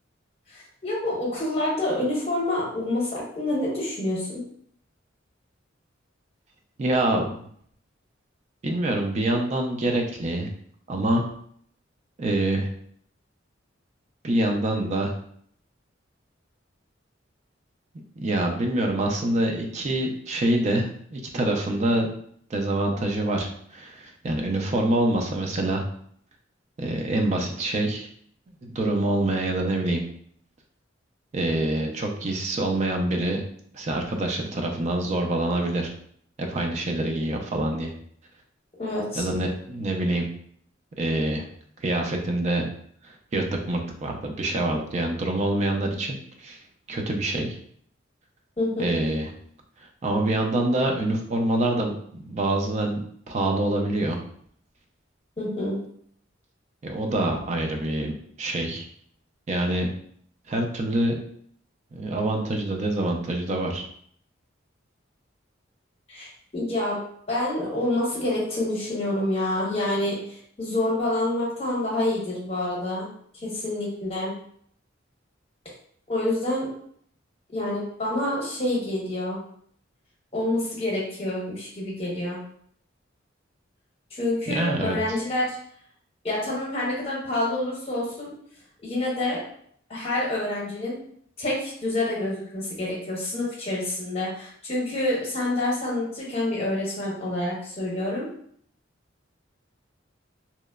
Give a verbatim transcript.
Ya bu okullarda üniforma olması hakkında ne düşünüyorsun? Ya bilmiyorum, bir yandan gerekli ama e, bir yandan da ya bilmiyorum, aslında iki şeyi de iki tarafında dezavantajı var. Yani üniforma olmasa mesela e, en basit şey, durumu olmayan ya da ne bileyim e, çok giysisi olmayan biri mesela arkadaşları tarafından zorbalanabilir. Hep aynı şeyleri giyiyor falan diye. Ya da Evet. ne, ne bileyim e, kıyafetinde yırtık mırtık vardır, bir şey vardır. Yani durumu olmayanlar için kötü bir şey. Hı hı. E, Ama bir yandan da üniformalar da bazen pahalı olabiliyor. Hı hı. E, o da ayrı bir şey. Yani her türlü e, avantajı da dezavantajı da var. Ya ben olması gerektiğini düşünüyorum ya. Yani zorbalanmaktan daha iyidir bu arada. Kesinlikle. O yüzden yani bana şey geliyor. Olması gerekiyormuş gibi geliyor. Çünkü Ya evet. öğrenciler ya tamam her ne kadar pahalı olursa olsun yine de her öğrencinin tek düzede gözükmesi gerekiyor sınıf içerisinde. Çünkü sen ders anlatırken bir öğretmen olarak söylüyorum.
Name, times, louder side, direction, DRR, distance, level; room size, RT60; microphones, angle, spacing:
voice 1, 0.5-4.4 38.8-39.3 48.6-48.9 55.4-55.8 66.1-67.0 67.3-73.1 73.3-74.3 76.1-76.7 77.5-79.4 80.3-82.4 84.1-85.6 86.2-88.3 88.8-89.4 89.9-91.0 91.4-98.3, left 1 dB, 30° left, -5 dB, 1.0 m, -27 dB
voice 2, 6.8-7.4 8.6-10.5 10.9-11.3 12.2-12.7 14.2-15.2 18.2-22.2 22.5-25.8 26.8-28.1 28.6-30.0 31.3-33.4 33.7-35.9 36.4-37.9 39.1-40.3 41.0-41.4 41.8-42.7 43.1-46.6 46.9-47.6 48.8-49.3 50.0-52.0 52.3-54.2 56.8-58.9 59.5-59.9 60.5-61.2 61.9-63.9 84.5-85.0, right 1 dB, 35° right, 2 dB, 0.4 m, -25 dB
2.9 x 2.0 x 2.2 m, 0.63 s
head